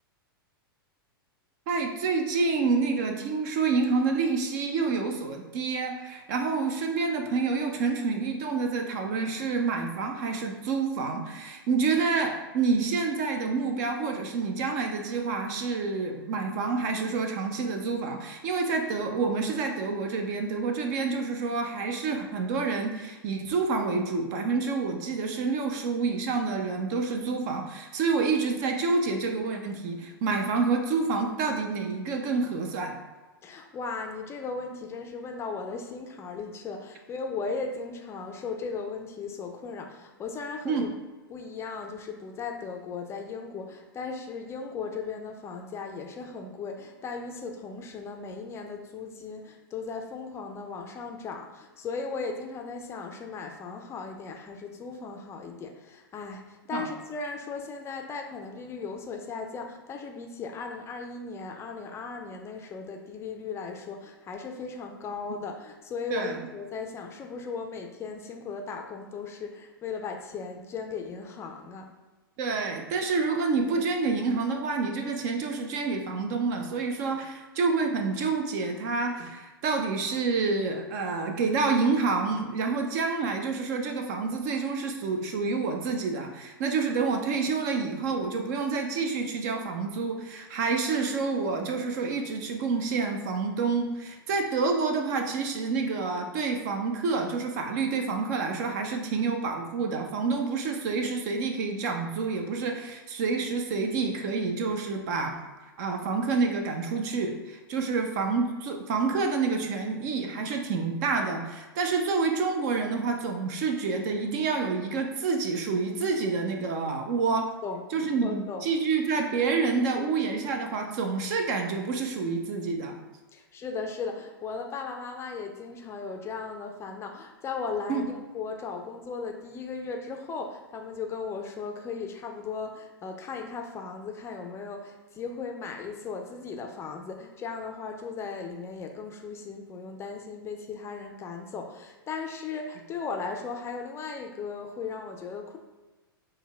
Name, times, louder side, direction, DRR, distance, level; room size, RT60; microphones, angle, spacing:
voice 1, 1.7-33.0 40.6-40.8 56.7-56.9 66.1-66.4 72.4-105.4 105.8-117.5 117.9-123.0 127.9-128.1, right 4 dB, 45° right, 4 dB, 0.6 m, -28 dB
voice 2, 33.4-40.9 41.3-71.9 117.6-117.8 118.2-118.7 123.3-145.6, left 4 dB, 20° left, 3 dB, 0.5 m, -37 dB
5.5 x 2.2 x 3.4 m, 1.2 s
figure-of-eight pair, 105°, 13 cm